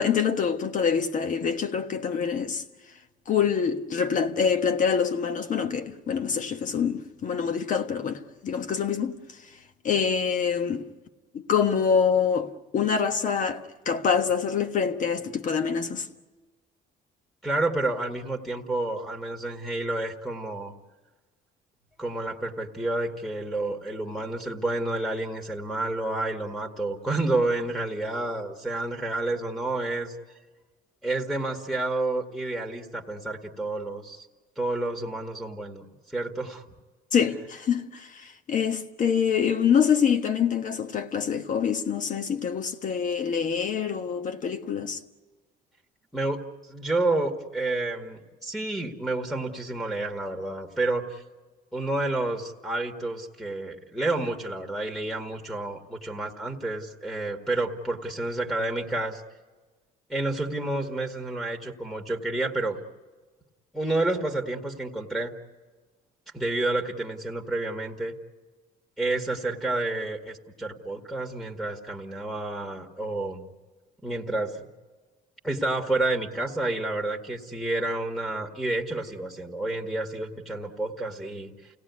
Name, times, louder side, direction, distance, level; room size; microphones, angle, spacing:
voice 1, 0.0-2.6 3.3-9.2 9.8-10.9 11.3-16.1 37.1-45.0, left 7 dB, 50° left, 1.4 m, -25 dB
voice 2, 17.4-20.7 22.0-30.1 31.0-34.3 34.6-35.9 36.1-36.6 46.1-46.4 46.7-51.2 51.7-59.2 60.1-62.8 63.7-65.3 66.3-68.1 69.0-73.5 74.0-74.7 75.4-81.7, right 2 dB, 5° left, 1.9 m, -29 dB
29.5 x 17.5 x 9.6 m
cardioid pair, 110°, 17 cm